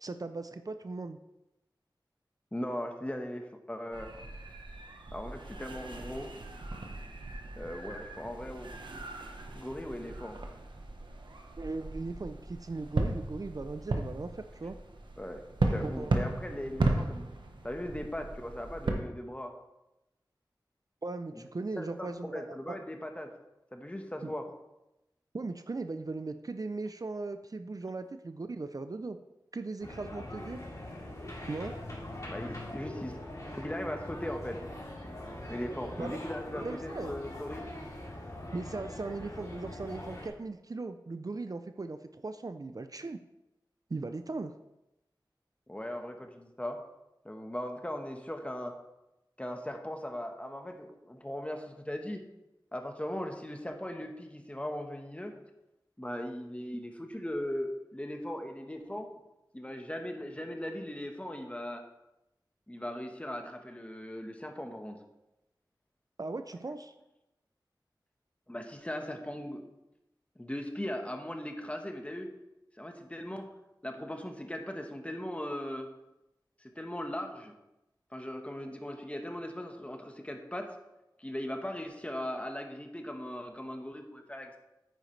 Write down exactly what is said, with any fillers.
Ça tabasserait pas tout le monde. Non, je te dis un éléphant. Euh... Alors, en fait, c'est tellement gros. Euh, ouais, en vrai, oh. Gorille ou éléphant? Euh, L'éléphant il piétine le gorille, le gorille il va rien dire, il va rien faire, tu vois. Ouais, j'avoue. Et après, l'éléphant, t'as juste des pattes, tu vois, ça n'a pas de, de bras. Ouais, mais tu connais, ça, genre par exemple. Ça peut pas mettre des patates, ça peut juste s'asseoir. Ouais, mais tu connais, bah, il va lui mettre que des méchants euh, pieds-bouches dans la tête, le gorille il va faire dodo. Que des écrasements de T V. Ouais. Bah, il, juste, il faut qu'il arrive à sauter en fait. L'éléphant. Bah, dès qu'il arrive à sauter sur le gorille. Mais c'est un, un éléphant, genre c'est un éléphant de quatre mille kilos. Le gorille il en fait quoi? Il en fait trois cents, mais il va le tuer. Il va l'éteindre. Ouais, en vrai, quand tu dis ça. Bah, en tout cas, on est sûr qu'un qu'un serpent, ça va. Ah, mais en fait, pour revenir sur ce que tu as dit, à partir du moment où si le serpent il le pique et c'est vraiment venimeux, bah il est, il est foutu l'éléphant. Et l'éléphant, il va jamais, jamais de la vie, l'éléphant, il va, il va réussir à attraper le, le serpent par contre. Ah ouais, tu penses? Bah si c'est un serpent de spi, à, à moins de l'écraser, mais t'as vu? En fait, c'est tellement. La proportion de ses quatre pattes, elles sont tellement. Euh, c'est tellement large. Enfin, je, comme je dis, comment expliquer, il y a tellement d'espace entre, entre ces quatre pattes qu'il va, il va pas réussir à, à l'agripper comme, euh, comme un gorille pourrait faire avec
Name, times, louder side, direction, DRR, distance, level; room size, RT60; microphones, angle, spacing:
voice 1, 0.0-1.2 11.6-14.8 16.0-16.1 21.0-22.8 24.2-24.3 25.3-29.2 29.5-30.6 31.5-31.7 36.0-36.2 36.5-37.1 38.5-43.2 43.9-44.5 66.2-66.9, right 3 dB, 50° right, 9 dB, 0.5 m, -38 dB
voice 2, 2.5-4.1 5.1-6.3 7.6-8.7 9.2-10.4 15.2-17.3 17.6-19.5 21.3-21.4 21.7-23.3 23.7-24.4 32.3-33.2 33.5-34.6 35.5-37.7 45.7-46.8 47.2-48.7 49.4-52.2 52.7-55.4 56.0-59.1 59.5-61.9 62.7-65.0 68.5-69.7 70.4-72.3 72.8-73.5 73.8-75.9 76.6-77.5 78.1-80.8 81.2-84.6, left 1 dB, 15° left, 4 dB, 1.3 m, -39 dB
sound 1, 3.9-18.9, right 2 dB, 75° right, 1.1 m, -36 dB
sound 2, 29.8-40.3, left 1 dB, 40° left, 3.3 m, -42 dB
9.1 x 9.1 x 3.3 m, 0.93 s
wide cardioid pair, 70°, 8 cm